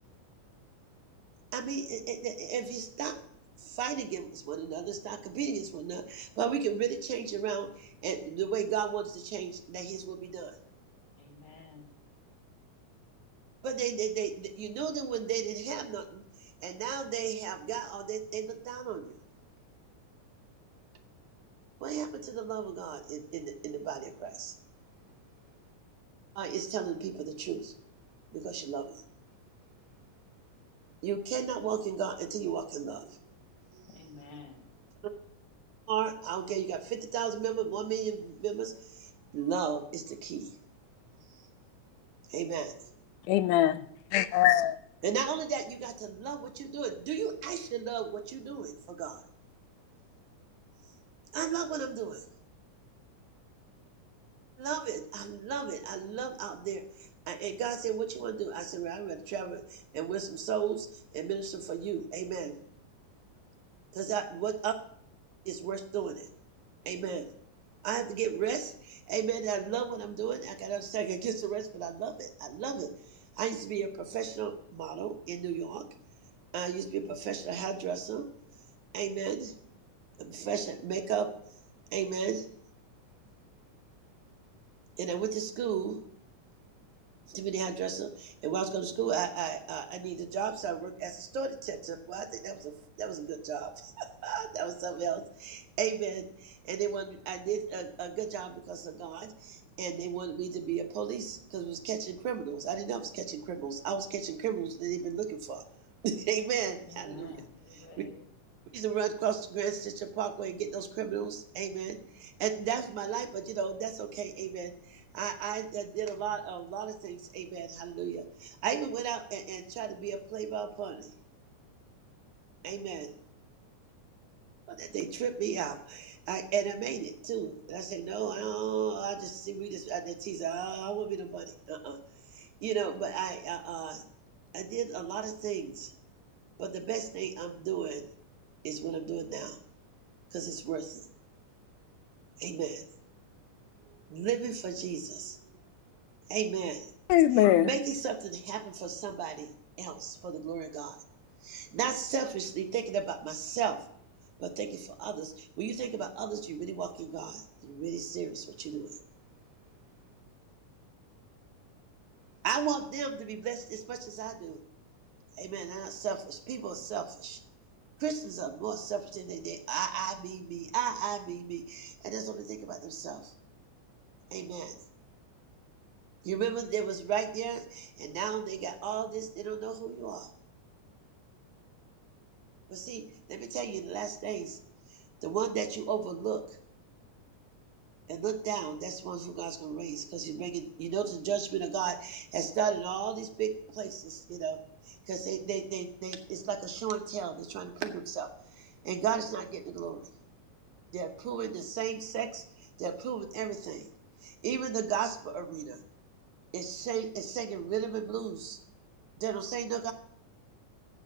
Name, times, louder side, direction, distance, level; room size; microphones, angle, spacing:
voice 1, 1.5-3.2 3.6-10.6 13.6-19.2 21.8-24.5 26.4-27.7 28.3-29.0 31.0-33.2 33.7-34.0 35.9-40.5 42.3-42.8 45.0-49.2 51.3-52.2 54.6-56.8 57.3-62.5 63.9-64.7 65.5-66.3 66.9-67.3 67.8-72.9 73.4-75.9 76.5-78.3 78.9-79.5 80.2-81.3 81.9-82.5 85.0-86.0 87.3-92.7 93.0-105.6 106.0-107.4 108.0-108.1 108.7-121.1 122.6-123.1 124.7-132.0 132.3-134.0 134.5-135.9 136.6-138.1 138.6-139.6 140.3-141.1 142.4-142.8 144.1-145.6 146.3-146.9 147.6-149.5 149.8-151.0 151.4-153.8 154.4-159.0 162.4-164.6 165.4-167.4 168.0-173.3 174.3-174.8 176.2-180.3 182.7-183.0 183.3-184.6 185.2-186.4 188.1-194.6 194.9-198.3 198.6-200.1 200.9-203.9 204.2-205.8 206.5-208.6 209.2-209.9, right 8 dB, 75° right, 2.4 m, -34 dB
voice 2, 11.2-11.9 33.9-34.7 106.9-108.2, left 4 dB, 50° left, 2.1 m, -50 dB
voice 3, 43.3-43.8 44.1-44.8 147.1-147.7, left 13 dB, 85° left, 2.1 m, -22 dB
15.0 x 5.2 x 7.3 m
omnidirectional pair, 3.6 m